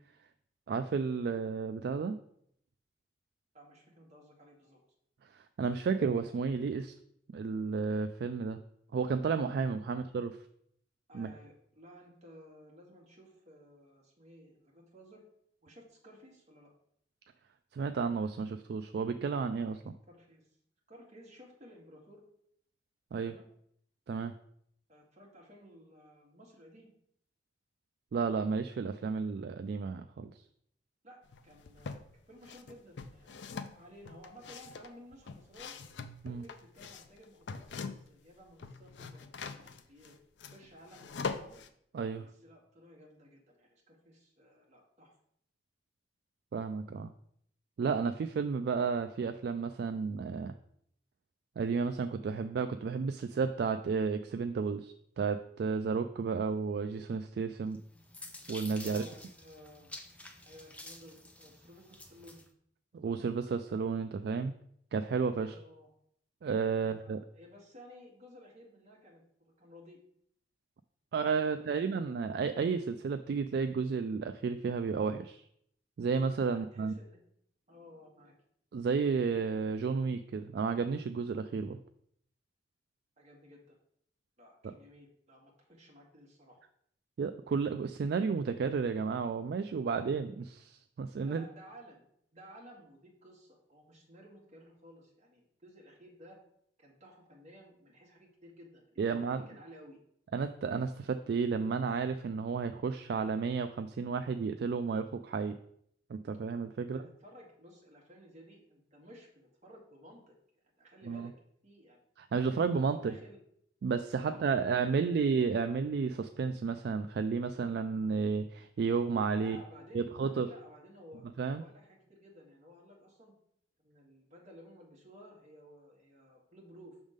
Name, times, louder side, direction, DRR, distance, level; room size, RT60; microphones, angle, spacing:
voice 1, 0.7-2.2 5.3-6.9 7.3-8.6 8.9-10.3 11.1-11.3 17.7-19.9 23.1-23.3 24.1-24.3 28.1-30.3 36.2-36.4 41.9-42.3 46.5-47.1 47.8-50.5 51.6-57.8 58.5-59.0 62.9-64.5 64.9-65.6 66.4-67.2 71.1-75.4 76.0-76.9 78.7-81.8 87.2-91.4 99.0-99.4 100.3-105.6 106.1-107.0 111.1-111.3 112.2-113.1 113.8-119.6 119.9-120.5 121.4-121.6, right 5 dB, 60° right, 9 dB, 0.3 m, -32 dB
voice 2, 3.5-4.8 11.1-15.2 15.6-16.7 20.1-20.5 20.9-22.2 23.1-23.5 24.9-26.9 31.0-32.0 32.3-35.8 36.2-40.2 40.5-41.6 42.2-45.2 58.8-59.9 60.4-62.4 65.4-65.9 66.7-70.0 71.4-72.0 76.5-77.2 77.7-78.3 83.2-83.8 84.4-86.6 91.3-96.4 96.8-100.0 106.9-110.4 110.8-111.3 111.6-112.0 113.0-113.4 114.1-115.2 119.4-123.3 123.8-127.0, equal, 40° right, -2 dB, 1.7 m, -55 dB
sound 1, 31.3-32.1 32.4-38.2 38.5-41.7, left 4 dB, 75° left, 0.5 m, -43 dB
sound 2, 57.7-62.5, left 1 dB, 5° left, 0.6 m, -49 dB
6.3 x 3.6 x 5.0 m, 0.68 s
head